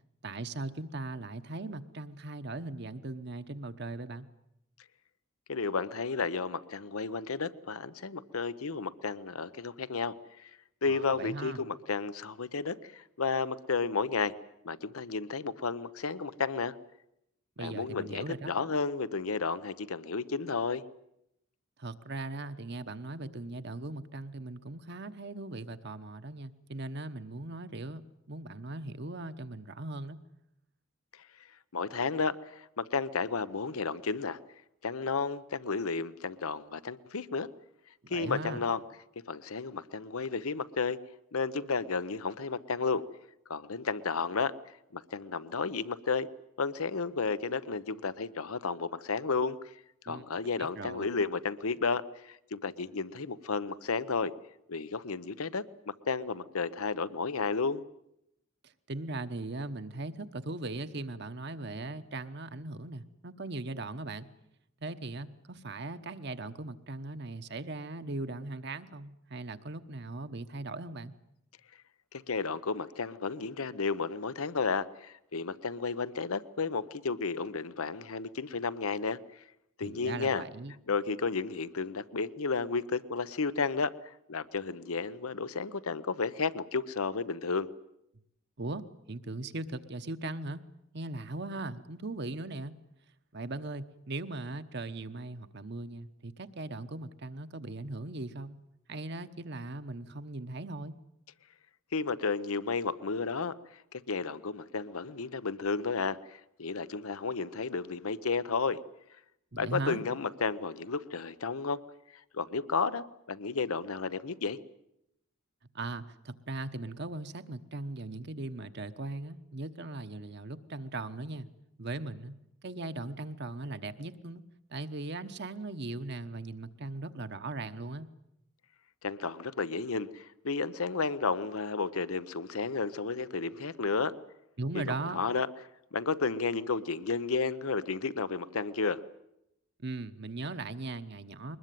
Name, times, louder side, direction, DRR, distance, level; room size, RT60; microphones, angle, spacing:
voice 1, 0.2-4.3 10.9-11.6 17.6-18.5 21.8-28.0 28.3-30.2 38.0-38.6 50.1-51.1 58.6-64.3 64.8-71.1 79.8-80.7 88.6-90.6 90.9-92.7 93.3-98.6 98.9-100.9 109.5-110.0 115.7-121.5 121.8-122.4 122.6-124.4 124.7-128.1 134.6-135.2 139.8-141.6, right 2 dB, 50° right, 10 dB, 1.1 m, -39 dB
voice 2, 5.5-10.5 10.8-14.3 14.6-16.7 17.6-20.8 31.7-34.4 34.8-37.5 38.1-38.8 39.3-41.0 41.3-43.0 43.5-44.5 44.9-46.3 46.6-49.6 50.0-54.3 54.7-57.8 72.1-79.2 79.8-80.4 80.9-87.7 101.9-103.6 103.9-108.8 109.6-111.8 112.3-114.6 129.0-134.2 134.7-134.8 135.1-135.5 135.9-139.0, left 4 dB, 90° left, 16 dB, 0.9 m, -32 dB
22.0 x 20.5 x 9.3 m, 0.82 s
head